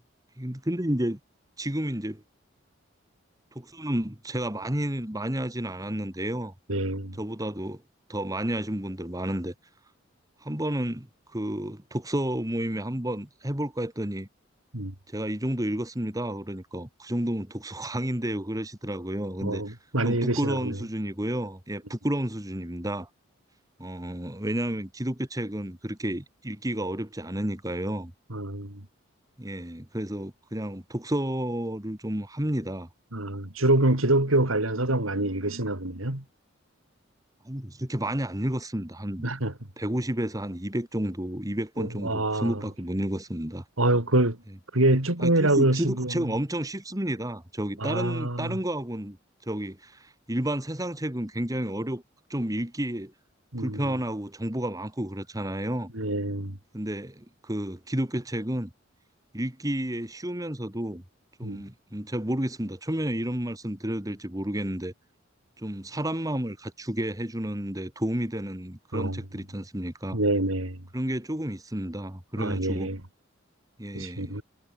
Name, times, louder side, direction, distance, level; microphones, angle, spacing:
voice 1, 0.4-1.2 1.6-2.2 3.5-6.5 7.2-7.8 8.1-9.5 10.4-14.3 15.1-19.8 20.0-23.1 23.8-28.1 29.4-32.9 37.4-39.3 39.8-43.6 45.2-49.2 49.5-52.0 52.3-53.1 53.6-55.9 56.7-58.7 59.3-61.0 61.4-64.9 65.6-70.2 70.9-72.9 73.8-74.4, right 1 dB, 15° right, 2.2 m, -31 dB
voice 2, 6.7-7.2 14.7-14.9 19.4-20.8 28.3-28.8 33.1-36.2 39.2-39.5 41.8-42.6 43.8-44.4 44.7-46.2 47.8-48.6 53.5-53.9 55.9-56.6 61.4-61.6 68.9-69.2 70.1-70.8 72.4-73.0 73.9-74.4, right 1 dB, 85° right, 4.0 m, -26 dB
head